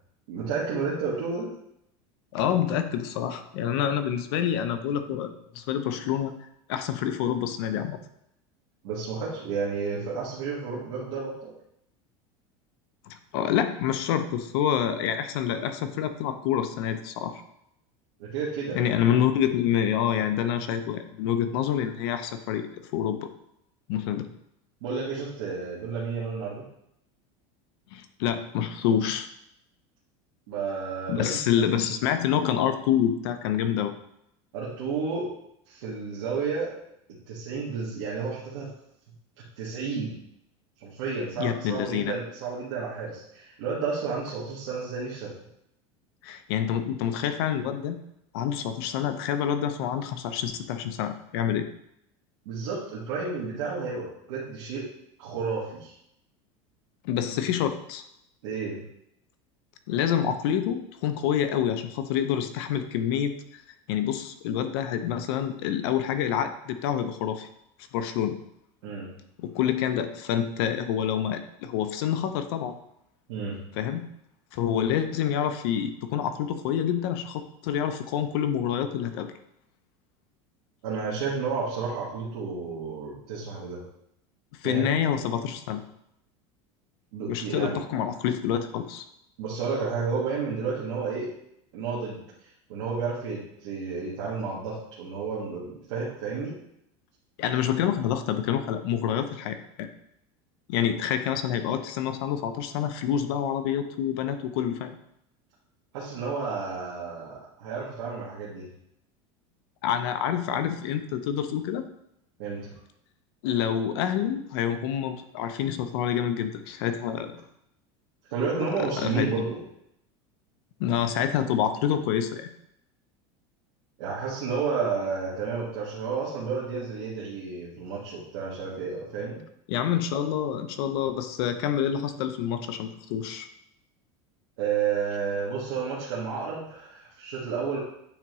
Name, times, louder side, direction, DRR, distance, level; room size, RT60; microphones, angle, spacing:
voice 1, 0.3-1.5 8.8-11.5 18.2-18.8 24.8-26.6 30.5-31.7 34.5-35.3 35.7-36.7 37.3-38.7 39.6-40.2 40.8-45.3 52.4-54.8 55.2-55.9 58.4-58.8 68.8-69.1 73.3-73.7 80.8-83.8 84.6-84.9 87.1-87.8 89.4-91.3 91.7-96.5 105.9-108.7 112.4-112.7 118.3-119.6 124.0-129.4 134.6-137.8, right 5 dB, 70° right, -7 dB, 1.6 m, -31 dB
voice 2, 2.3-6.3 6.7-8.0 13.1-17.4 18.7-22.7 22.9-23.3 23.9-24.3 27.9-29.3 31.1-33.9 41.4-42.2 46.2-48.0 48.3-51.7 57.0-58.0 59.9-63.6 63.9-67.5 67.9-68.4 69.4-72.7 73.8-74.1 74.5-79.3 84.6-85.8 87.3-89.0 97.4-99.9 100.7-105.0 109.8-111.8 113.4-117.4 118.8-119.3 120.8-122.5 129.7-133.5, left 9 dB, 60° left, 9 dB, 0.6 m, -27 dB
8.7 x 3.6 x 3.1 m, 0.78 s
supercardioid pair, 170°, 14 cm